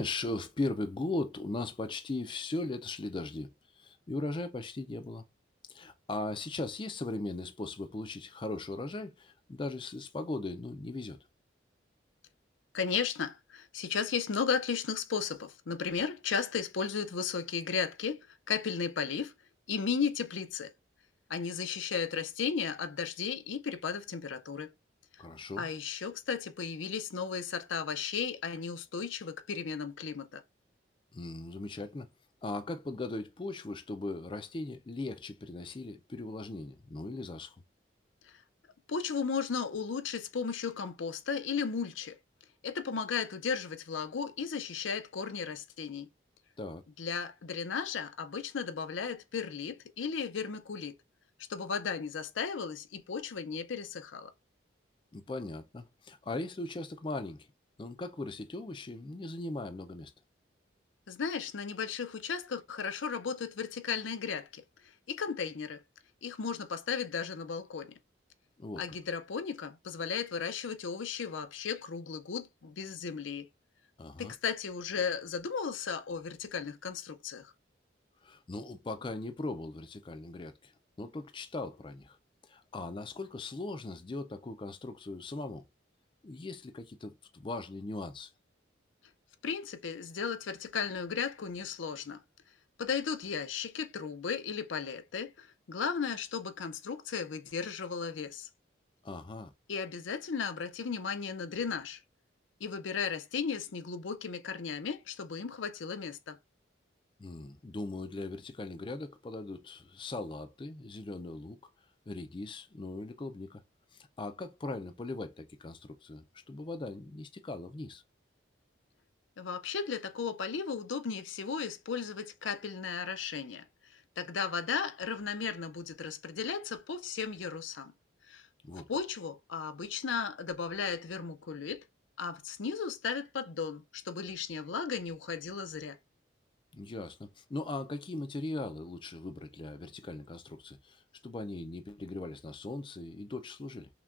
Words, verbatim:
Ш в первый год у нас почти все лето шли дожди, и урожая почти не было. А сейчас есть современные способы получить хороший урожай, даже если с погодой, ну, не везет? Конечно, сейчас есть много отличных способов. Например, часто используют высокие грядки, капельный полив и мини-теплицы. Они защищают растения от дождей и перепадов температуры. Хорошо. А еще, кстати, появились новые сорта овощей, они устойчивы к переменам климата. М, замечательно. А как подготовить почву, чтобы растения легче переносили переувлажнение, ну или засуху? Почву можно улучшить с помощью компоста или мульчи. Это помогает удерживать влагу и защищает корни растений. Так, Для дренажа обычно добавляют перлит или вермикулит, чтобы вода не застаивалась и почва не пересыхала. ну, понятно. А если участок маленький, ну, как вырастить овощи, не занимая много места? Знаешь, на небольших участках хорошо работают вертикальные грядки и контейнеры. Их можно поставить даже на балконе. А Вот как. гидропоника позволяет выращивать овощи вообще круглый год без земли. Ты, Ага. кстати, уже задумывался о вертикальных конструкциях? Ну, пока не пробовал вертикальной грядки, но только читал про них. А насколько сложно сделать такую конструкцию самому? Есть ли какие-то вот важные нюансы? В принципе, сделать вертикальную грядку несложно. Подойдут ящики, трубы или палеты. Главное, чтобы конструкция выдерживала вес. Ага, И обязательно обрати внимание на дренаж. И выбирай растения с неглубокими корнями, чтобы им хватило места. м, думаю, для вертикальных грядок подойдут салаты, зеленый лук, редис, ну или клубника. А как правильно поливать такие конструкции, чтобы вода не стекала вниз? Вообще для такого полива удобнее всего использовать капельное орошение. Тогда вода равномерно будет распределяться по всем ярусам. В Вот как. почву а, обычно добавляют вермукулит, а вот снизу ставят поддон, чтобы лишняя влага не уходила зря. Ясно. Ну а какие материалы лучше выбрать для вертикальной конструкции, чтобы они не перегревались на солнце и дольше служили?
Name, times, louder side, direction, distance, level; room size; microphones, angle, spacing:
voice 1, 0.0-5.2 5.7-11.2 25.2-25.7 31.1-32.1 32.4-37.6 46.6-46.8 55.1-57.5 57.8-60.1 68.6-68.8 74.0-74.3 78.2-80.7 81.0-82.2 82.4-85.6 86.2-88.3 99.0-99.5 107.2-111.6 112.1-113.6 113.9-118.0 128.6-128.9 136.7-143.9, left 2 dB, 25° left, 0.4 m, -39 dB
voice 2, 12.7-18.2 18.5-19.3 19.7-20.7 21.3-24.7 25.6-30.4 38.2-38.3 38.9-42.1 42.6-46.1 47.0-51.0 51.5-54.3 61.1-64.6 65.1-65.8 66.2-67.9 68.8-73.5 74.2-77.5 89.4-92.2 92.8-98.5 99.7-102.0 102.6-106.4 119.4-123.6 123.9-127.9 128.3-128.4 128.9-131.8 132.2-136.0, left 6 dB, 85° left, 0.5 m, -35 dB
5.8 x 2.2 x 2.4 m
head